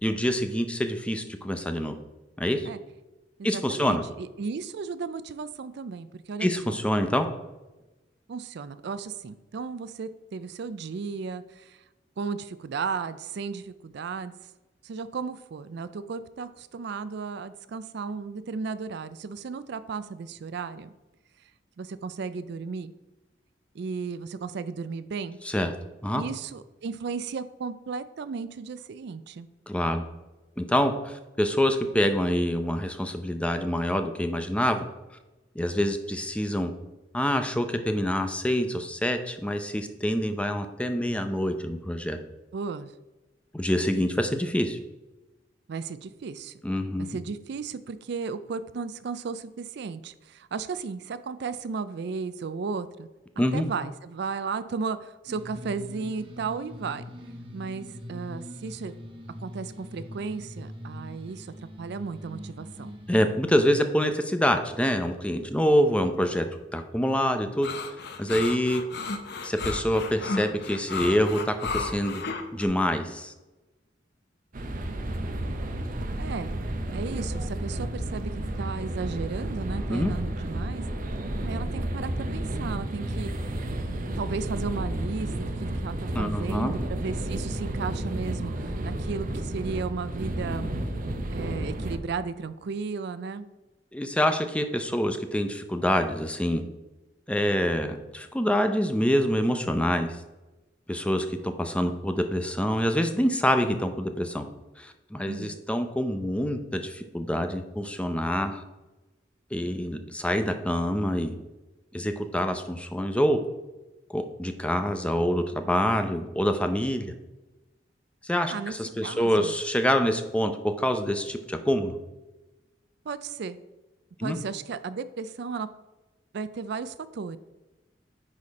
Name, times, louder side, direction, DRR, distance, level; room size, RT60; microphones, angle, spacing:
voice 1, 0.0-1.9 2.4-2.7 3.4-4.0 6.4-7.3 25.4-25.7 26.0-26.2 29.7-30.0 30.6-34.8 35.6-36.7 37.1-42.2 43.5-44.8 46.6-47.2 53.4-53.7 63.1-66.4 66.7-67.7 68.2-68.8 69.4-72.2 72.5-73.3 79.9-80.1 86.1-86.7 93.9-96.6 97.3-100.2 100.9-104.5 104.8-108.6 109.5-111.3 111.9-113.4 114.1-117.1 118.2-121.9 124.2-124.4, equal, 5° left, 7 dB, 0.6 m, -26 dB
voice 2, 3.4-6.8 8.3-11.8 12.2-14.3 14.8-20.9 21.8-22.9 23.7-25.4 26.1-29.5 42.5-42.9 45.7-46.5 47.0-53.1 53.4-57.0 57.5-58.9 59.4-62.9 76.2-76.5 76.9-78.3 78.6-80.8 81.4-83.3 83.9-90.7 91.3-93.5 105.3-105.6 118.5-118.7 119.0-119.5 123.1-123.6 124.2-125.7 126.3-127.4, right 5 dB, 65° right, 14 dB, 0.4 m, -35 dB
sound 1, 55.3-63.3, left 1 dB, 30° right, 1.1 m, -42 dB
sound 2, 67.6-72.6, left 4 dB, 60° left, 0.7 m, -33 dB
sound 3, 74.5-92.0, right 1 dB, 50° right, 0.8 m, -32 dB
9.9 x 4.2 x 4.1 m, 1.1 s
head